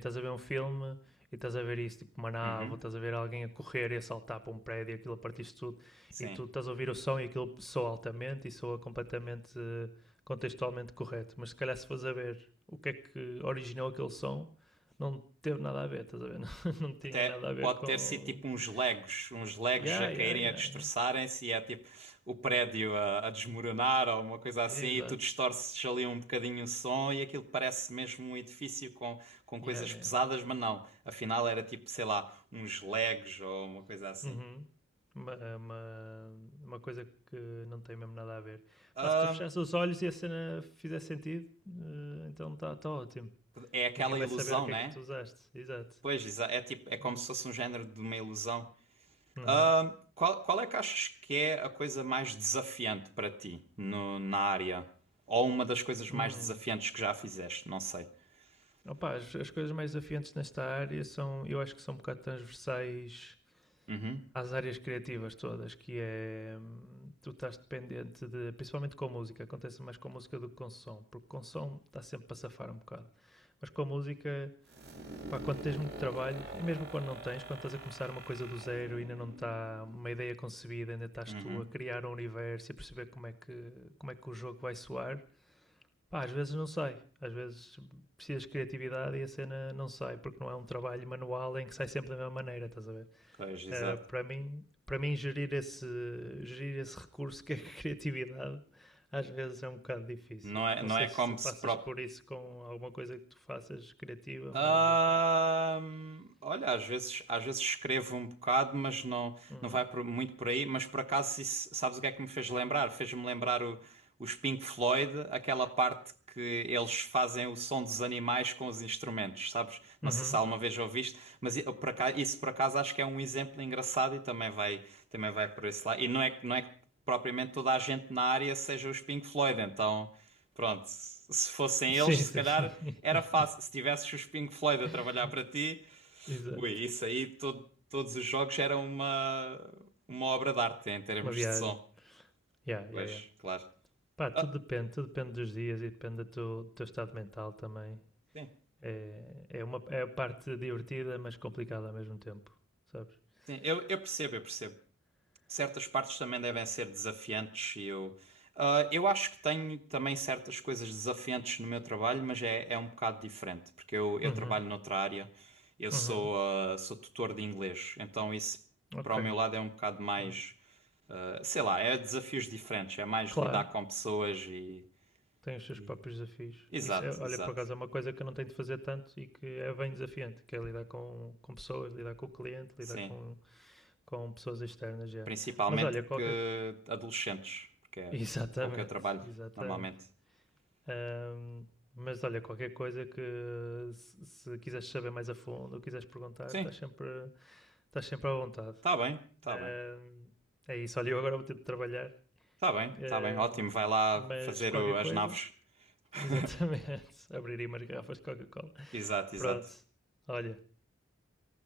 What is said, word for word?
estás a ver um filme e estás a ver isso, tipo uma nave, uhum. ou estás a ver alguém a correr e a saltar para um prédio, aquilo a partir-se tudo, Sim. e tu estás a ouvir o som e aquilo soa altamente e soa completamente, contextualmente correto. Mas se calhar se fores a ver o que é que originou aquele som, não teve nada a ver, estás a ver? Não, não tinha Até nada a ver pode com... ter sido tipo uns legos, uns legos yeah, a caírem, yeah, yeah. a destroçarem-se e é tipo o prédio a, a desmoronar ou uma coisa assim, yeah, e tu distorces ali um bocadinho o som e aquilo parece mesmo um edifício com, com coisas yeah, pesadas, yeah. mas não, afinal era tipo, sei lá, uns legos ou uma coisa assim. Uhum. Uma, uma, uma coisa que não tem mesmo nada a ver. Mas uh... se tu fechasse os olhos e a cena fizesse sentido, uh, então está tá ótimo. É aquela ilusão, não é? Que tu usaste. Exato. Pois, é, tipo, é como se fosse um género de uma ilusão. Uhum. Uh, qual, qual é que achas que é a coisa mais desafiante para ti no, na área? Ou uma das coisas mais uhum. desafiantes que já fizeste? Não sei. Opa, as, as coisas mais desafiantes nesta área são, eu acho que são um bocado transversais uhum. às áreas criativas todas, que é... Tu estás dependente de... Principalmente com música. Acontece mais com música do que com som. Porque com som está sempre para safar um bocado. Mas com a música, pá, quando tens muito trabalho, e mesmo quando não tens, quando estás a começar uma coisa do zero e ainda não está uma ideia concebida, ainda estás uhum. tu a criar um universo e a perceber como é que, como é que o jogo vai soar, pá, às vezes não sai. Às vezes precisas de criatividade e a cena não sai, porque não é um trabalho manual em que sai sempre da mesma maneira, estás a ver? Pois, exato. Uh, para mim, para mim gerir, esse, gerir esse recurso que é a criatividade, às vezes é um bocado difícil. Não é, não não é se como se passas próprio... por isso com alguma coisa que tu faças criativa? Uh, olha, às vezes, às vezes escrevo um bocado, mas não, hum. não vai por, muito por aí. Mas por acaso, isso, sabes o que é que me fez lembrar? Fez-me lembrar o, os Pink Floyd, aquela parte que eles fazem o som dos animais com os instrumentos, sabes? Não uhum. sei se alguma vez ouviste, mas por acaso, isso por acaso acho que é um exemplo engraçado e também vai, também vai por esse lado. E não é, não é propriamente toda a gente na área seja os Pink Floyd, então pronto, se fossem eles sim, se calhar sim. era fácil, se tivesses os Pink Floyd a trabalhar para ti ui, isso aí, todo, todos os jogos eram uma, uma obra de arte em termos de som yeah, pois, yeah, yeah. claro Pá, tudo ah. depende, tudo depende dos dias e depende do teu, do teu estado mental também sim. É, é, uma, é a parte divertida mas complicada ao mesmo tempo, sabes? Sim, eu, eu percebo, eu percebo certas partes também devem ser desafiantes e eu, uh, eu acho que tenho também certas coisas desafiantes no meu trabalho, mas é, é um bocado diferente, porque eu, eu uhum. trabalho noutra área, eu uhum. sou, uh, sou tutor de inglês, então isso okay. para o meu lado é um bocado mais, uh, sei lá, é desafios diferentes, é mais claro. lidar com pessoas e... Tem os seus próprios desafios. Exato, é, olha, exato. Por acaso é uma coisa que eu não tenho de fazer tanto e que é bem desafiante, que é lidar com, com pessoas, lidar com o cliente, lidar Sim. com... com pessoas externas. Já. Principalmente olha, qualquer... adolescentes, porque é o que eu trabalho Exatamente. normalmente. Um, mas olha, qualquer coisa que se, se quiseres saber mais a fundo ou quiseres perguntar, estás sempre, estás sempre à vontade. Está bem, está um, bem. É isso, olha, eu agora vou ter de trabalhar. Está bem, está uh, bem, ótimo, vai lá fazer o, as coisa. naves. Exatamente, abrir umas garrafas de Coca-Cola. Exato, exato. Pronto, olha...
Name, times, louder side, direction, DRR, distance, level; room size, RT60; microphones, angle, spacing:
voice 1, 0.0-9.9 10.3-18.8 19.8-20.9 24.7-25.2 29.6-30.1 34.2-34.7 35.1-37.0 37.3-43.3 44.0-46.0 47.0-47.1 49.4-49.7 56.1-56.6 58.8-63.3 64.3-74.5 75.3-85.2 86.1-104.9 109.5-109.8 120.0-120.4 131.9-132.9 133.3-133.4 134.8-135.3 136.3-136.6 141.2-141.7 142.0-142.3 142.7-143.2 144.2-148.0 148.8-152.4 152.9-153.1 153.4-153.7 164.2-164.6 165.9-166.3 168.9-169.3 170.2-170.4 173.3-173.7 175.4-186.4 188.1-188.9 189.2-189.9 190.9-191.7 191.9-198.7 199.5-200.3 200.7-202.1 203.0-203.7 204.1-205.4 206.1-209.8 210.3-210.6, equal, ahead, 10 dB, 0.9 m, -39 dB
voice 2, 2.4-2.7 6.2-6.4 17.1-17.3 17.6-34.4 39.0-39.4 43.6-44.9 46.0-48.7 49.4-54.9 55.3-58.1 63.9-64.2 81.3-81.7 93.4-94.0 100.4-101.8 104.5-116.0 116.3-126.7 127.1-130.1 130.6-132.7 133.0-137.6 137.9-141.7 142.9-143.6 144.4-144.5 148.3-148.5 153.5-154.7 155.5-158.1 158.6-163.6 163.9-165.5 165.8-168.6 169.0-170.5 171.1-174.8 175.8-175.9 176.7-177.5 182.9-183.1 185.3-185.9 186.2-187.7 188.0-188.1 188.8-189.2 189.6-189.9 196.5-196.7 198.8-199.2 199.5-199.7 202.6-205.5 206.1-206.5 208.9-209.6, right 3 dB, 30° right, 7 dB, 1.0 m, -33 dB
space engine, 74.7-80.4, right 2 dB, 50° right, 2.3 m, -46 dB
19.0 x 15.0 x 5.0 m, 0.40 s
head